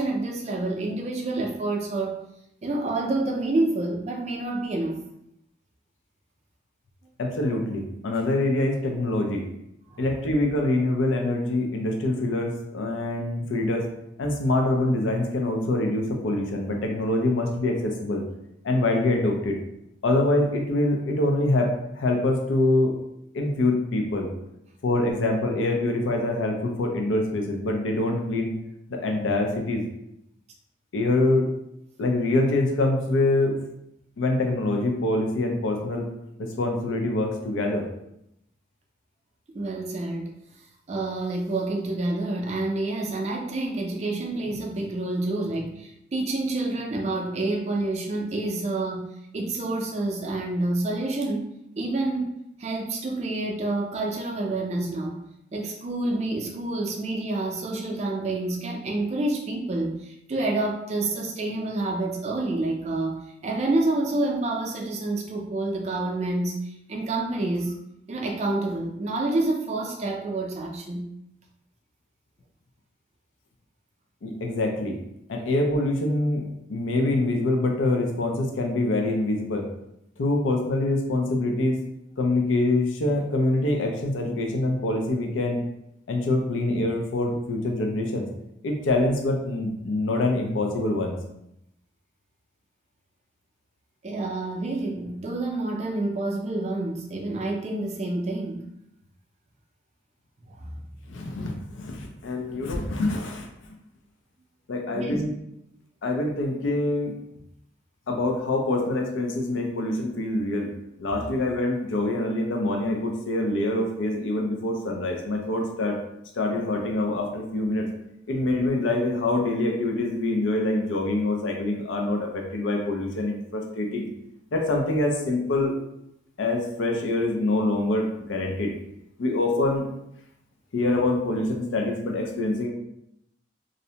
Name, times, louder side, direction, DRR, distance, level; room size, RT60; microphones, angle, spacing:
voice 1, 0.0-2.2 2.6-5.0 9.9-10.0 39.5-40.3 40.9-49.0 49.3-51.5 51.8-52.3 52.6-55.2 55.5-63.2 63.4-67.7 68.1-71.0 94.0-98.7 100.5-100.7 104.9-105.2, right 2 dB, 35° right, 0 dB, 0.3 m, -28 dB
voice 2, 7.2-9.4 10.0-13.9 14.2-18.2 18.6-19.6 20.0-22.9 23.3-24.3 24.8-28.6 28.9-29.9 30.9-31.5 32.0-33.6 34.2-36.1 36.4-37.9 74.2-75.0 75.3-76.4 76.7-79.7 80.2-81.8 82.2-85.6 86.1-88.3 88.6-91.2 101.1-103.8 104.7-105.3 106.0-107.1 108.1-110.7 111.0-116.0 116.4-117.9 118.3-124.1 124.5-125.7 126.4-128.7 129.2-129.9 130.7-132.7, left 2 dB, 90° left, 2 dB, 0.5 m, -25 dB
2.5 x 2.1 x 2.7 m, 0.81 s
head